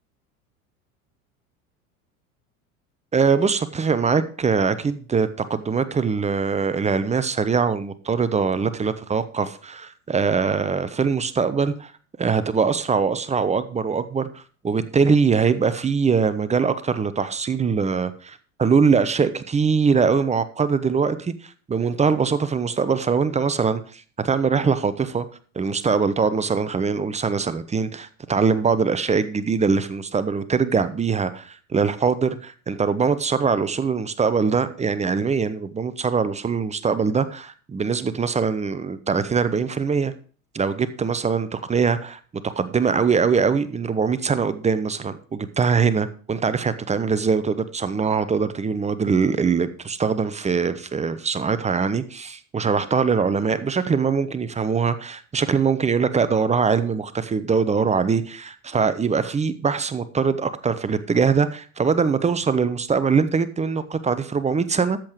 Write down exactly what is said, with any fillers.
أه، بص أتفق معاك. أه، أكيد التقدمات ال- العلمية السريعة والمضطردة التي لا تتوقف أه، في المستقبل أه، هتبقى أسرع وأسرع وأكبر وأكبر، وبالتالي هيبقى في أه، مجال أكتر لتحصيل أه، حلول لأشياء كتيرة أوي معقدة دلوقتي بمنتهى البساطة في المستقبل. فلو أنت مثلا هتعمل رحلة خاطفة للمستقبل، تقعد مثلا خلينا نقول سنة سنتين، تتعلم بعض الأشياء الجديدة اللي في المستقبل وترجع بيها للحاضر، انت ربما تسرع الوصول للمستقبل ده. يعني علميا ربما تسرع الوصول للمستقبل ده بنسبة مثلا ثلاثين أربعين في المية. لو جبت مثلا تقنية متقدمة قوي قوي قوي من أربعمائة سنة قدام مثلا وجبتها هنا، وانت عارف هي بتتعمل ازاي وتقدر تصنعها وتقدر تجيب المواد ال- اللي بتستخدم في في في صناعتها يعني، وشرحتها للعلماء بشكل ما ممكن يفهموها، بشكل ما ممكن يقول لك لا ده وراها علم مختفي ويبداوا يدوروا عليه، فيبقى في بحث مضطرد اكتر في الاتجاه ده. فبدل ما توصل للمستقبل اللي انت جبت منه القطعة دي في أربعمائة سنة،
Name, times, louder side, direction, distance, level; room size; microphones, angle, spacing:
voice 1, 3.1-11.9 12.2-25.3 25.6-40.1 40.5-65.0, right 5 dB, 15° right, 0.9 m, -22 dB
13.5 x 7.7 x 4.7 m
figure-of-eight pair, 75°, 42 cm